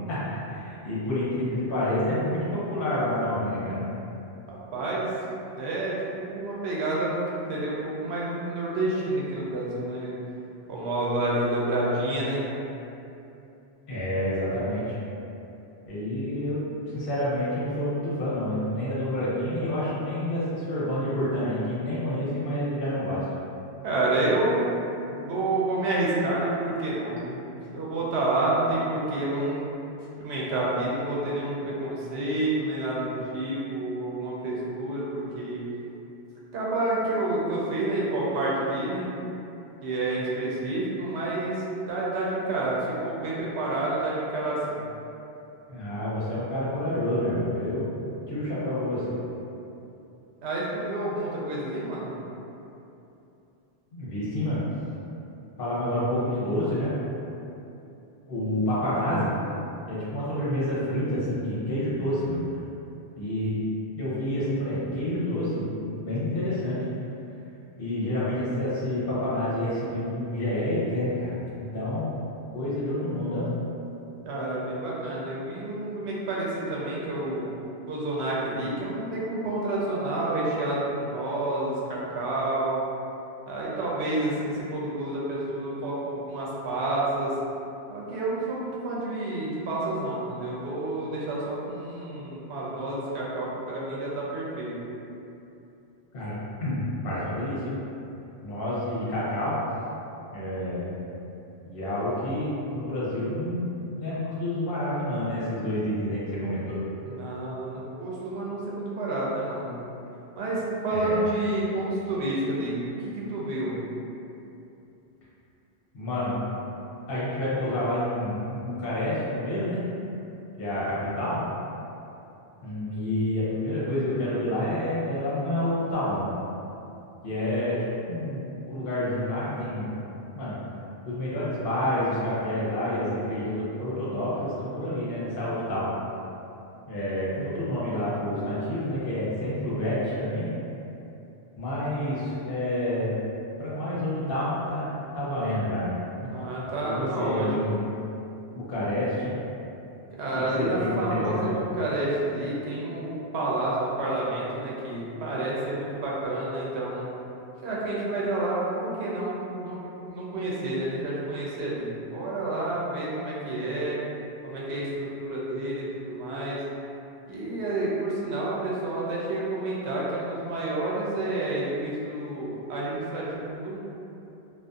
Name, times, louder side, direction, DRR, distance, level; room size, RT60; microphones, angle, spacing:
voice 1, 0.5-3.8 13.9-14.9 15.9-16.6 16.9-23.2 45.7-47.9 48.3-49.1 53.9-54.6 55.6-56.9 58.3-59.3 59.9-62.4 63.1-63.6 63.9-66.8 67.8-72.1 72.5-73.5 96.1-97.7 98.4-99.6 100.3-101.0 101.6-103.7 104.0-106.8 110.9-111.2 115.9-116.4 117.1-119.8 120.6-121.4 122.6-126.3 127.2-129.9 130.3-130.6 131.0-135.9 136.9-140.5 141.6-143.1 143.6-146.0 146.2-146.3 146.8-147.8 148.5-149.3 150.3-151.5, left 1 dB, 60° left, -9 dB, 0.9 m, -28 dB
voice 2, 4.5-5.1 5.5-7.2 7.5-10.1 10.7-12.4 23.8-24.7 25.1-29.7 30.2-35.6 36.5-39.1 39.8-44.9 50.4-52.2 74.2-77.4 77.9-82.8 83.5-87.3 87.9-94.8 107.0-109.8 110.4-113.8 146.3-147.7 150.2-157.1 157.6-159.8 160.1-164.0 164.4-166.6 167.3-173.8, right 2 dB, 85° right, -5 dB, 0.9 m, -29 dB
2.5 x 2.4 x 2.3 m, 2.8 s
omnidirectional pair, 1.1 m